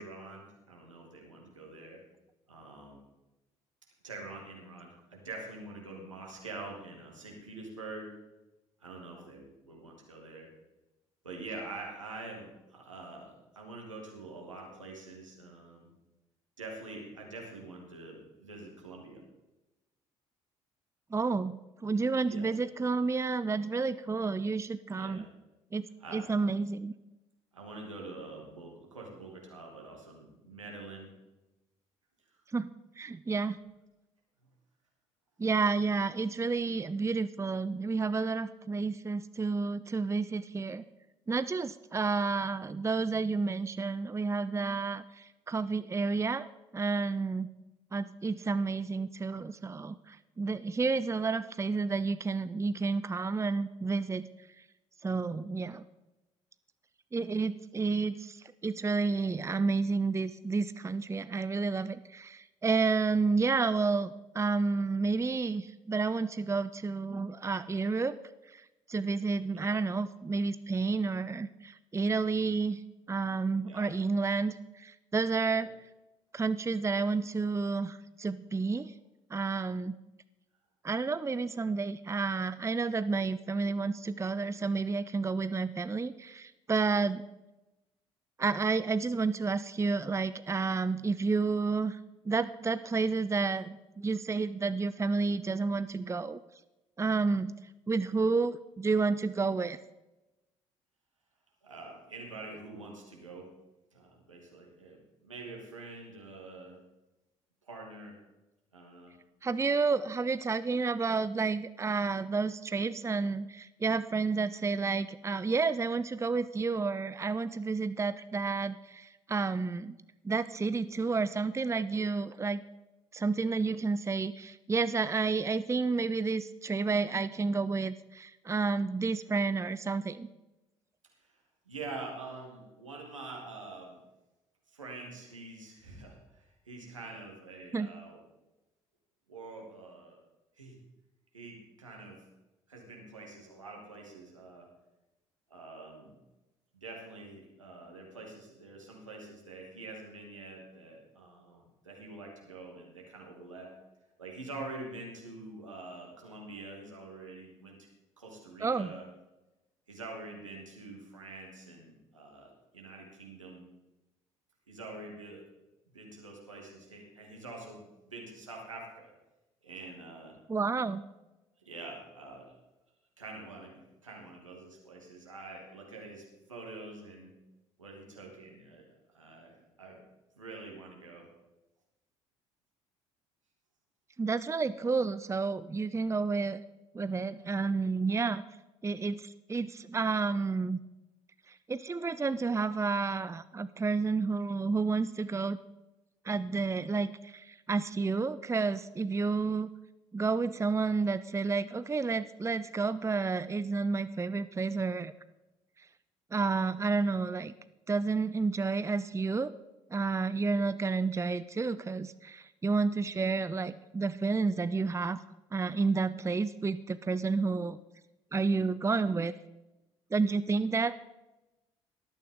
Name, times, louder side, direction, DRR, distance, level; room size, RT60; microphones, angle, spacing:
voice 1, 0.0-2.0 2.5-3.0 4.0-8.1 8.8-10.5 11.2-15.9 16.6-19.2 22.3-22.4 25.0-25.3 26.0-26.3 27.5-31.1 69.5-69.8 73.6-73.9 75.5-75.6 101.6-103.5 103.9-106.8 107.6-108.2 108.7-109.1 131.2-131.3 131.7-134.0 134.7-138.2 139.3-140.2 140.6-140.8 141.3-142.2 142.7-144.7 145.5-146.2 146.7-153.7 154.2-157.8 158.2-159.1 159.9-163.6 164.7-165.4 165.9-169.1 169.6-170.3 171.6-172.5 173.2-177.4 177.8-180.0 180.4-181.3, right 3 dB, 85° right, -1 dB, 2.5 m, -46 dB
voice 2, 21.1-25.3 25.7-25.9 26.1-26.9 32.5-32.7 33.0-33.6 35.4-40.8 41.3-46.5 46.7-47.5 47.9-54.3 55.0-55.8 57.1-68.1 68.5-68.6 68.9-72.8 73.1-75.7 76.3-78.9 79.3-80.0 80.8-87.2 88.4-92.0 92.3-96.4 97.0-97.5 97.9-99.8 109.4-120.0 120.2-122.6 123.1-130.3 137.7-137.9 158.6-159.0 170.5-171.0 184.2-186.6 186.9-188.4 188.8-190.8 191.5-195.6 196.2-199.7 200.1-205.1 206.3-207.5 207.9-209.5 209.9-215.2 215.5-217.8 218.3-219.3 220.1-221.0, right 4 dB, 20° right, 14 dB, 0.6 m, -30 dB
18.5 x 12.5 x 3.9 m, 1.0 s
figure-of-eight pair, 50°, 16 cm